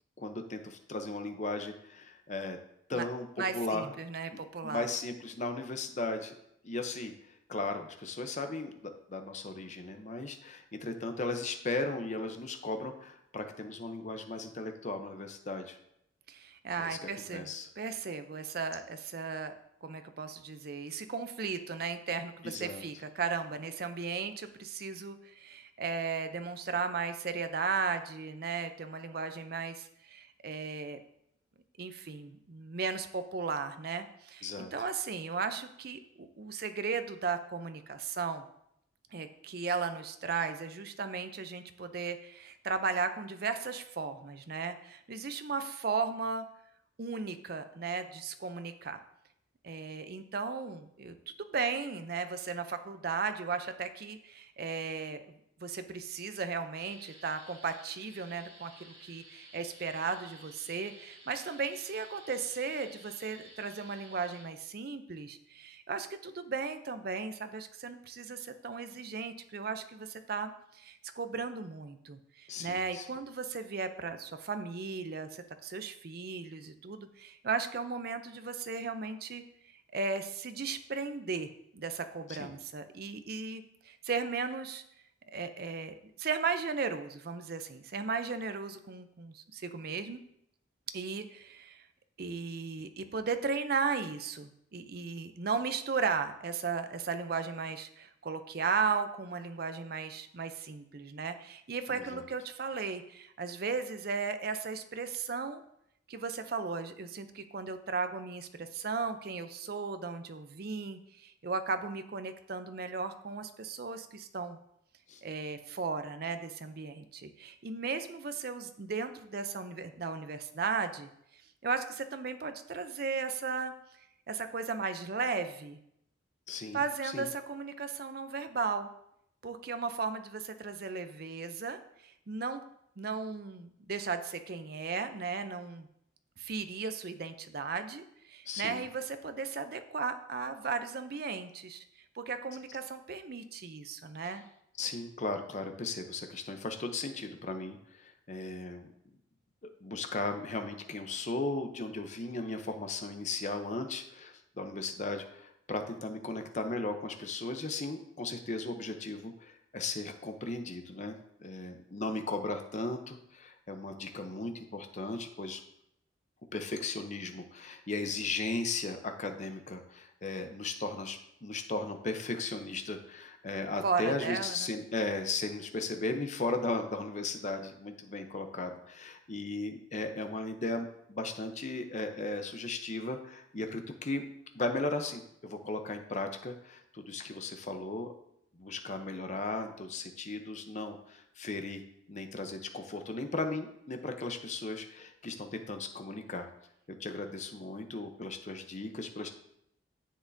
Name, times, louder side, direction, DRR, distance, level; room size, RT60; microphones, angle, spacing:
voice 1, 0.2-2.6 2.9-3.3 3.5-3.9 4.3-6.3 6.6-7.1 7.5-15.8 16.8-17.0 17.3-17.7 22.4-22.8 34.4-34.7 72.5-73.1 82.3-82.5 101.9-102.3 115.1-115.2 126.5-127.3 138.5-138.9 144.8-148.9 149.8-161.1 161.4-165.6 166.5-184.3 184.5-188.1 188.5-191.8 192.1-196.5 197.0-199.3, left 3 dB, 40° left, 6 dB, 0.7 m, -36 dB
voice 2, 3.4-4.9 16.3-17.5 17.8-19.5 19.8-31.0 31.8-38.4 39.1-46.4 47.0-49.0 49.6-55.3 55.6-79.4 79.9-84.8 85.3-90.2 90.9-91.8 92.2-105.6 106.1-114.6 115.2-121.1 121.6-123.7 124.3-125.8 126.7-128.9 129.4-132.6 133.0-135.9 136.4-141.8 142.1-144.4 173.8-174.7, right 5 dB, 55° right, 10 dB, 0.5 m, -36 dB
sound 1, 56.8-64.4, right 1 dB, 35° right, 1.9 m, -54 dB
10.0 x 7.2 x 2.7 m, 0.76 s
head